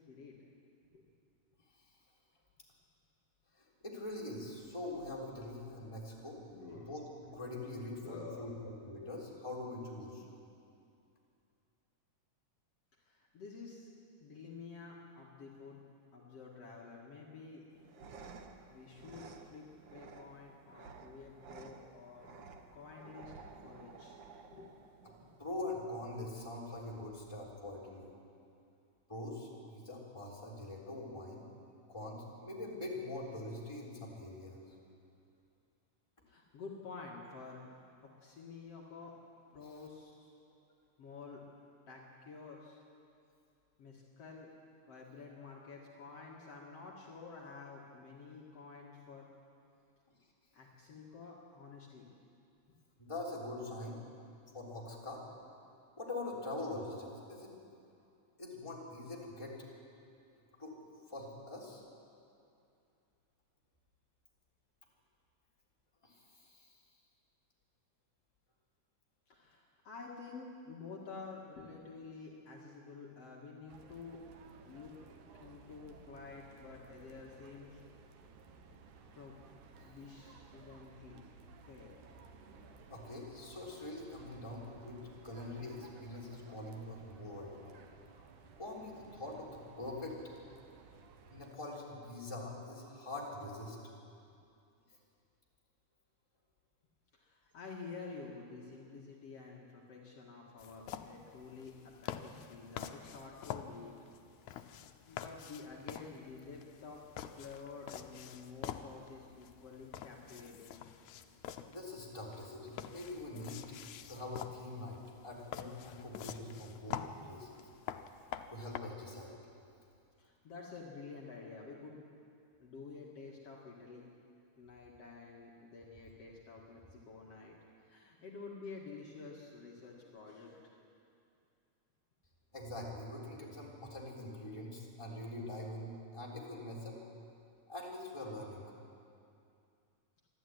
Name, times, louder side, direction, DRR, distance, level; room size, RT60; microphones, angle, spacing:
voice 1, 0.1-0.4 0.9-1.0 6.5-6.9 8.0-8.6 13.0-13.9 14.2-15.8 16.1-17.6 18.7-19.7 19.9-23.3 23.6-24.2 24.5-24.7 36.3-39.2 39.5-40.3 41.0-41.4 41.9-42.8 43.8-44.5 44.9-49.3 50.5-52.1 69.3-74.2 74.7-74.9 75.4-77.8 79.1-79.4 79.8-81.2 81.7-82.0 97.1-104.0 105.1-107.0 107.4-110.8 120.2-122.0 122.6-124.1 124.6-127.6 127.8-130.7, left 4 dB, 55° left, -2 dB, 2.8 m, -50 dB
voice 2, 3.5-6.4 6.7-10.3 25.4-28.1 29.1-31.5 31.9-34.8 53.0-54.0 54.5-55.2 56.0-57.5 58.4-59.6 60.6-60.7 61.1-61.8 66.0-66.8 82.9-85.0 85.2-87.8 88.2-88.3 88.6-90.2 91.3-93.8 104.5-104.6 111.7-113.7 114.1-117.6 118.5-119.4 132.5-137.0 137.7-138.6, left 2 dB, 10° left, -4 dB, 3.6 m, -44 dB
Soft Growling Creature Laugh, 17.7-25.7, right 4 dB, 50° right, 1.5 m, -54 dB
sound 1, 73.7-91.6, right 4 dB, 90° right, 2.7 m, -58 dB
sound 2, 100.6-118.8, left 10 dB, 85° left, 2.1 m, -47 dB
26.0 x 12.0 x 9.4 m, 2.5 s
omnidirectional pair, 3.4 m